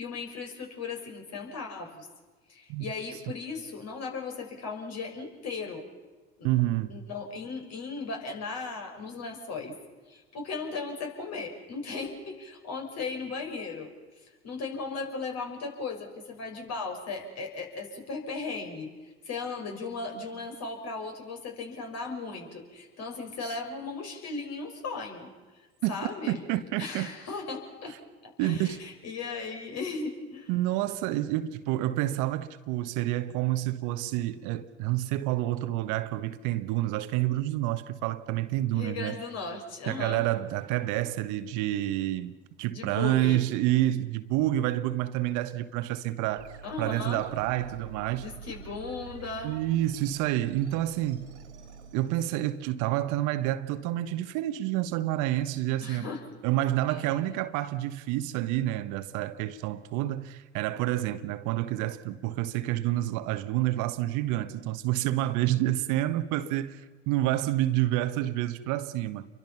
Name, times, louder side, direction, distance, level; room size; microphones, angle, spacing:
voice 1, 0.0-2.1 2.5-5.8 6.4-9.7 10.1-13.9 14.2-25.3 25.9-26.4 26.8-28.0 28.2-30.5 38.7-40.2 42.7-43.4 46.6-47.2 48.2-49.6 55.8-56.2 56.9-57.1, left 4 dB, 50° left, 6.3 m, -37 dB
voice 2, 6.4-6.9 25.8-25.9 26.3-27.1 28.4-28.8 30.5-39.2 39.9-42.3 42.6-48.3 49.4-51.3 51.9-56.1 56.4-66.8 67.1-69.3, right 14 dB, 60° right, 1.3 m, -28 dB
sound 1, 46.4-52.8, right 6 dB, 85° right, 2.6 m, -47 dB
29.5 x 23.5 x 5.8 m
hypercardioid pair, 70°, 33 cm